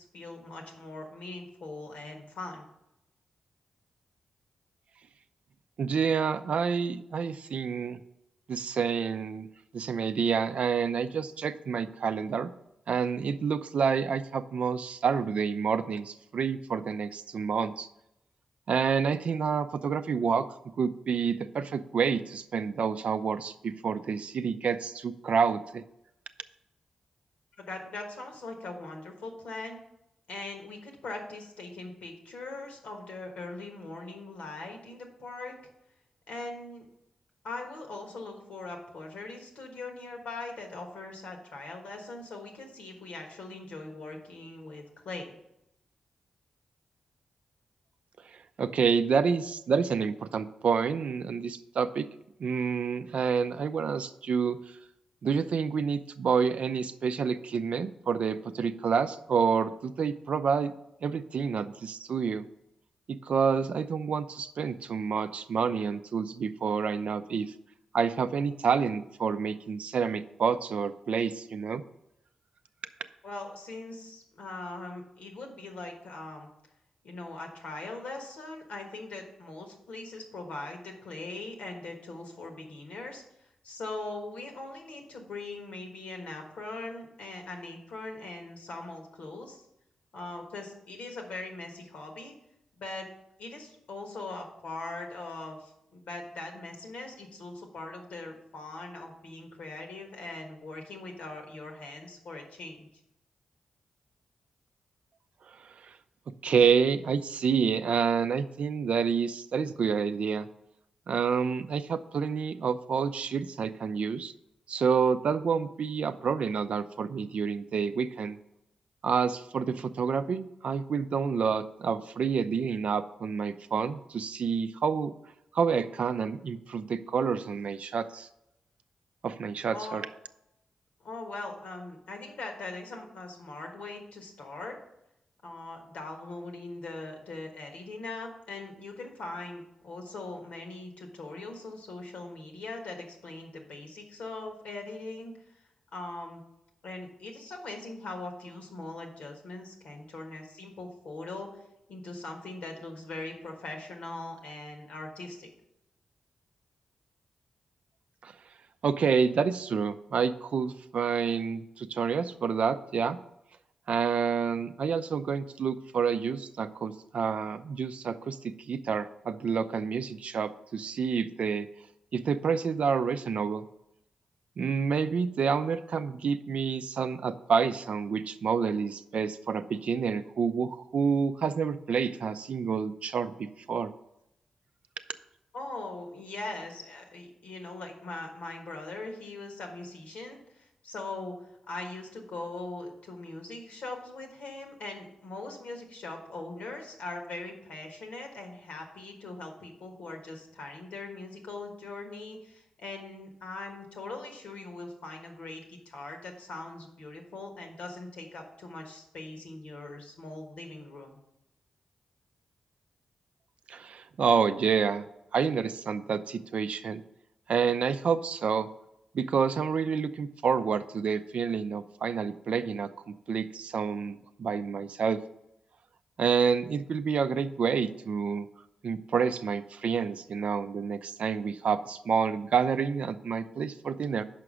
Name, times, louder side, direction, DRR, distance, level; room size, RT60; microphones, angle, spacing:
voice 1, 0.0-2.6 27.7-29.8 30.3-35.5 36.3-36.9 37.4-45.3 73.2-76.5 77.0-83.2 83.6-89.7 90.1-92.3 92.8-93.1 93.4-102.9 129.7-130.1 131.0-134.8 135.4-145.3 145.9-146.4 146.8-151.6 151.9-155.5 185.5-211.2, left 2 dB, 80° left, 3 dB, 1.3 m, -41 dB
voice 2, 5.8-8.0 8.5-9.5 9.7-12.5 12.9-17.9 18.7-20.5 20.8-25.8 48.6-52.1 52.4-54.6 55.2-60.7 61.0-62.4 63.1-67.5 67.9-71.8 105.6-106.0 106.4-110.5 111.1-114.3 114.7-118.4 119.0-125.1 125.5-128.3 129.2-130.0 158.2-158.3 158.8-163.2 163.9-168.4 168.7-171.7 172.1-173.6 174.6-183.9 213.7-215.0 215.3-217.0 217.5-218.7 219.1-225.2 226.2-228.5 228.8-234.2, right 6 dB, 65° right, 11 dB, 0.4 m, -28 dB
5.8 x 4.9 x 6.2 m, 0.87 s
supercardioid pair, 40°, 2 cm